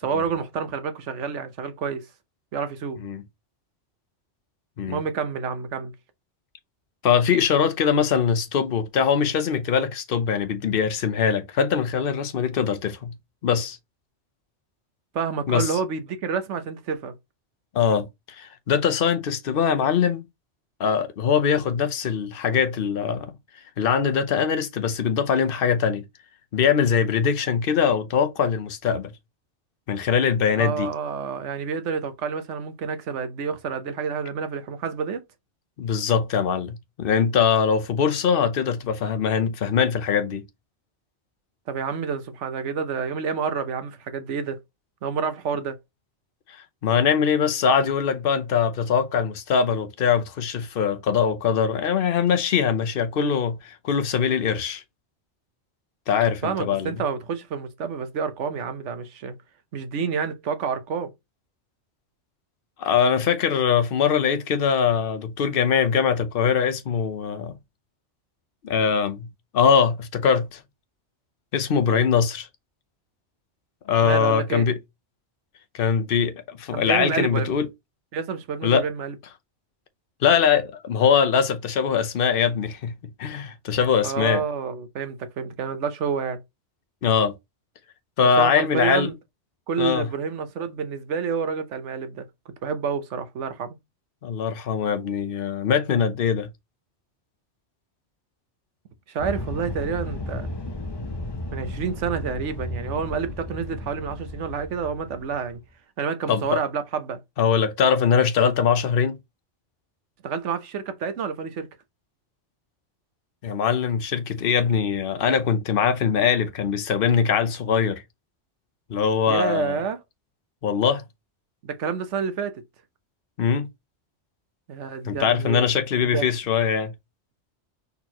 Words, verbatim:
بس هو راجل محترم، خلي بالك، وشغال يعني شغال كويس، بيعرف يسوق. مم. المهم مم. كمل يا عم كمل. ففي اشارات كده مثلا ستوب وبتاع، هو مش لازم يكتبها لك ستوب يعني، بيدي- بيرسمها لك، فانت من خلال الرسمه دي بتقدر تفهم بس. فاهمك، اه اللي هو بس بيديك الرسمة عشان انت تفهم. اه داتا ساينتست بقى يا معلم، آه هو بياخد نفس الحاجات اللي, اللي عند داتا اناليست، بس بيضاف عليهم حاجه تانية. بيعمل زي بريدكشن كده او توقع للمستقبل من خلال البيانات دي. اه يعني بيقدر يتوقع لي مثلا ممكن اكسب قد ايه واخسر قد ايه، الحاجة اللي احنا بنعملها في المحاسبة ديت. بالظبط يا معلم، لأن انت لو في بورصه هتقدر تبقى فهمان فهمان في الحاجات دي. طب يا عم ده سبحان الله كده، ده يوم القيامة قرب يا عم في الحاجات دي، ايه ده؟ أنا أول مرة أعرف الحوار ده. ما هنعمل ايه بس، قاعد يقول لك بقى انت بتتوقع المستقبل وبتاع وبتخش في قضاء وقدر، يعني هنمشيها هنمشيها كله كله في سبيل القرش. انت عارف انت فاهمك، بقى بس انت ال... ما بتخش في المستقبل، بس دي ارقام يا عم، ده مش مش دين يعني، تتوقع ارقام. انا فاكر في مره لقيت كده دكتور جامعي في جامعه القاهره اسمه اه, آه افتكرت، اسمه ابراهيم نصر. ماله قال آه لك كان ايه؟ بي كان بي ف- ابراهيم العيال كانت المقلب ولا ابن؟ بتقول. يا اسطى مش ابن ابراهيم لا المقلب. لا لا، ما هو للاسف تشابه اسماء يا ابني. تشابه اسماء. اه فهمتك فهمتك، يعني ما طلعش هو يعني. اه بس هو فعيل من حرفيا عيال. كل اه ابراهيم نصرات بالنسبه لي هو الراجل بتاع المقالب ده، كنت بحبه قوي بصراحه، الله يرحمه. الله يرحمه يا ابني، آه، مات من قد ايه ده؟ مش عارف والله، تقريبا انت من عشرين سنه تقريبا يعني، هو المقالب بتاعته نزلت حوالي من عشر سنين ولا حاجه كده، هو مات قبلها يعني. انا كان مصورها طب قبلها بحبه. اقول لك، تعرف ان انا اشتغلت معاه شهرين اشتغلت معاه في الشركه بتاعتنا ولا في أي شركه؟ يا معلم؟ شركة ايه يا ابني؟ آه، انا كنت معاه في المقالب، كان بيستخدمني كعيل صغير اللي هو آه، ياه، والله. ده الكلام ده السنه اللي فاتت. امم يا دين انت عارف ان انا امي. شكلي بيبي فيس ده شوية يعني.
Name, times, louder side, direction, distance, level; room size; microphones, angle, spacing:
voice 1, 0.0-2.1 2.5-3.0 4.9-5.9 15.1-17.1 30.5-35.2 41.7-44.6 45.0-45.8 56.4-59.3 59.7-61.1 74.0-74.7 76.7-77.7 78.1-79.2 84.0-86.4 88.4-89.1 89.7-92.3 92.6-93.7 99.1-100.5 101.5-105.6 106.0-107.2 110.2-111.7 119.3-120.0 121.6-122.6 124.7-125.7 126.0-126.3, right 6 dB, 80° right, 1.1 m, -28 dB
voice 2, 7.0-13.2 13.4-13.8 15.5-15.7 17.7-20.2 20.8-23.3 23.8-26.0 26.5-29.1 29.9-30.9 35.8-40.4 46.5-46.6 46.8-54.8 56.1-56.9 62.8-67.5 68.6-69.3 69.5-70.6 71.5-72.5 73.9-74.8 75.7-77.7 78.6-78.9 80.2-84.4 87.0-87.3 88.2-89.1 89.8-90.1 94.2-96.5 106.3-106.6 107.4-109.2 113.4-118.0 118.9-119.8 120.6-121.0 123.4-123.7 125.0-126.9, left 7 dB, 55° left, 0.9 m, -22 dB
sound 1, 99.2-105.7, left 2 dB, 25° left, 0.6 m, -34 dB
4.5 x 4.1 x 2.9 m
omnidirectional pair, 1.2 m